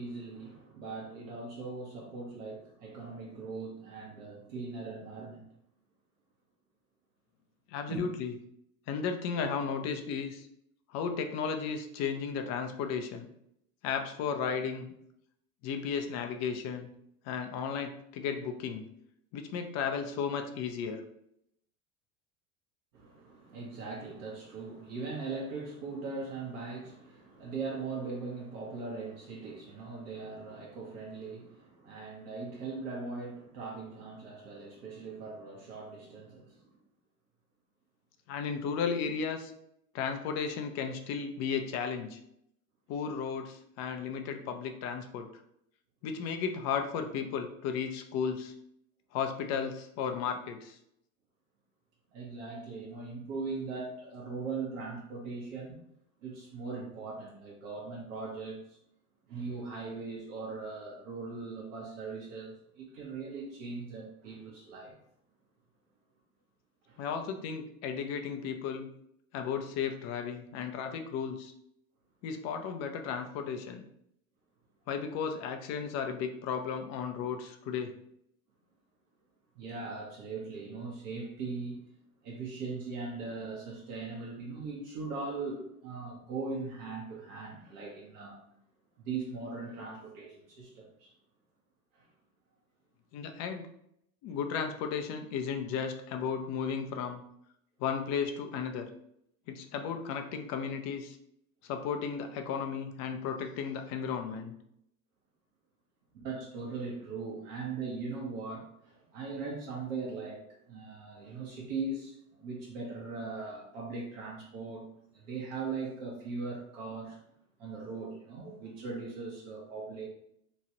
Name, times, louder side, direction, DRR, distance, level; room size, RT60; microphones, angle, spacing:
voice 1, 0.0-5.5 7.9-8.0 22.9-36.7 52.1-55.8 56.2-58.8 59.3-65.0 66.9-67.0 79.5-81.8 82.2-88.4 89.0-91.1 91.9-92.1 106.1-114.9 115.1-117.2 117.6-120.1, right 4 dB, 60° right, -3 dB, 1.0 m, -40 dB
voice 2, 7.7-8.3 8.9-10.5 10.9-13.3 13.8-14.9 15.6-16.9 17.2-18.8 19.3-21.0 38.3-39.5 39.9-42.2 42.9-45.3 46.0-48.5 49.1-50.8 67.0-68.9 69.3-71.5 72.2-73.8 74.9-77.9 93.1-93.7 94.2-97.2 97.8-98.9 99.5-101.2 101.6-104.5, left 6 dB, 40° left, 6 dB, 0.5 m, -34 dB
3.0 x 2.3 x 2.9 m, 0.74 s
hypercardioid pair, 95°, 43 cm